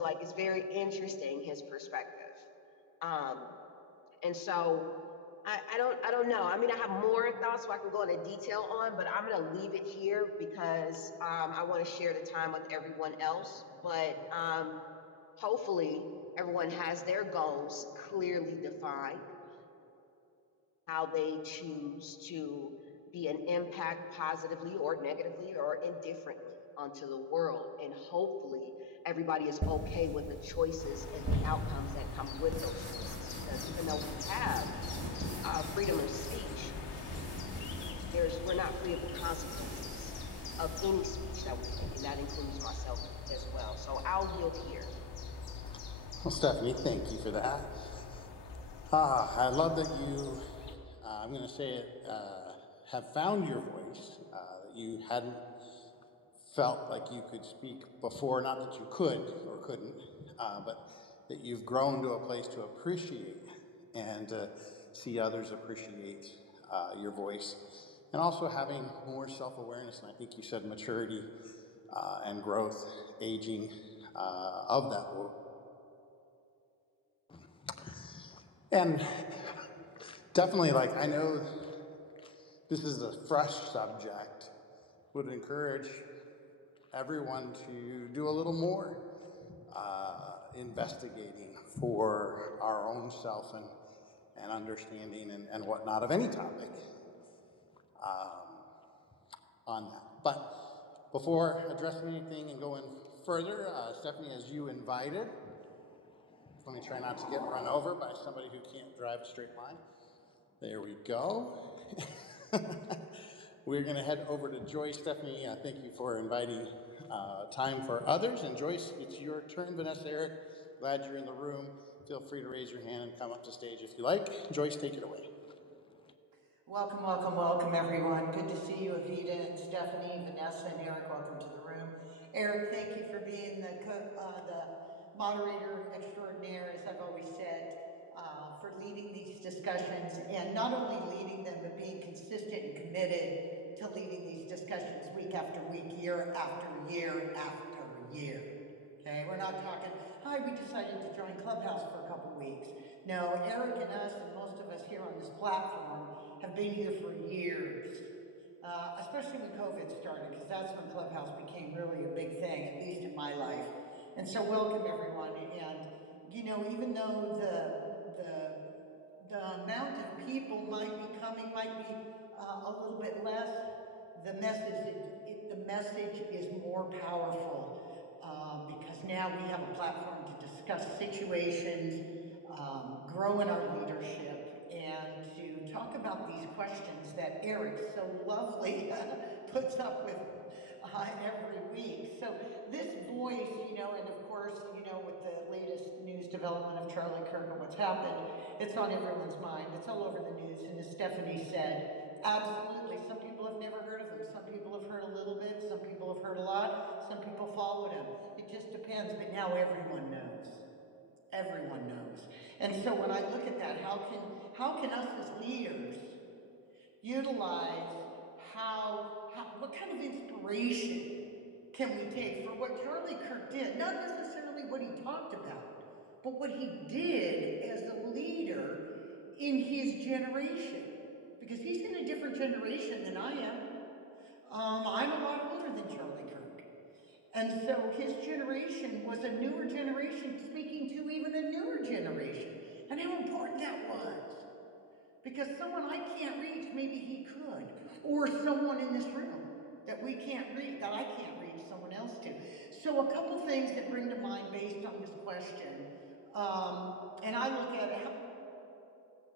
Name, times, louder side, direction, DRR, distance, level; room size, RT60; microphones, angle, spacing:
voice 1, 0.0-2.3 3.0-3.6 4.2-4.8 5.4-14.8 15.4-16.1 16.4-19.3 20.9-22.7 23.1-34.7 35.4-36.7 38.1-40.1 40.6-43.0 43.3-44.9, left 8 dB, 55° left, 10 dB, 0.6 m, -35 dB
sound 1, 29.6-42.5, right 1 dB, 35° right, 1.9 m, -41 dB
sound 2, 30.8-50.7, left 5 dB, 80° left, 1.0 m, -43 dB
voice 2, 46.2-48.3 48.8-50.6 51.0-52.6 52.9-55.9 56.5-57.8 58.0-60.1 60.4-63.6 63.9-66.4 66.7-71.6 71.9-75.3 77.3-78.4 78.7-79.7 80.0-81.8 82.2-82.3 82.7-84.5 85.1-86.0 86.9-89.0 89.7-93.7 94.4-96.9 98.0-98.6 99.7-100.7 101.1-102.9 103.2-105.3 106.4-109.8 110.6-111.5 111.8-112.6 113.1-120.3 120.8-121.7 122.1-125.3, left 4 dB, 15° left, 8 dB, 0.3 m, -37 dB
voice 3, 126.7-134.7 135.1-137.6 138.1-143.3 143.8-148.4 149.0-158.0 158.6-165.8 166.2-168.5 169.2-172.0 172.3-173.6 174.2-175.0 175.3-182.0 182.4-184.4 184.7-201.8 202.2-208.1 208.4-210.6 211.3-216.2 217.0-217.9 218.4-219.0 219.3-221.1 221.7-225.7 226.2-228.8 229.4-230.9 231.4-233.6 234.2-236.5 237.1-244.4 245.2-249.4 249.9-255.8 256.3-256.9 257.2-258.1, right 3 dB, 55° right, 1 dB, 1.8 m, -38 dB
16.0 x 6.3 x 7.2 m, 2.9 s
wide cardioid pair, 175°, 41 cm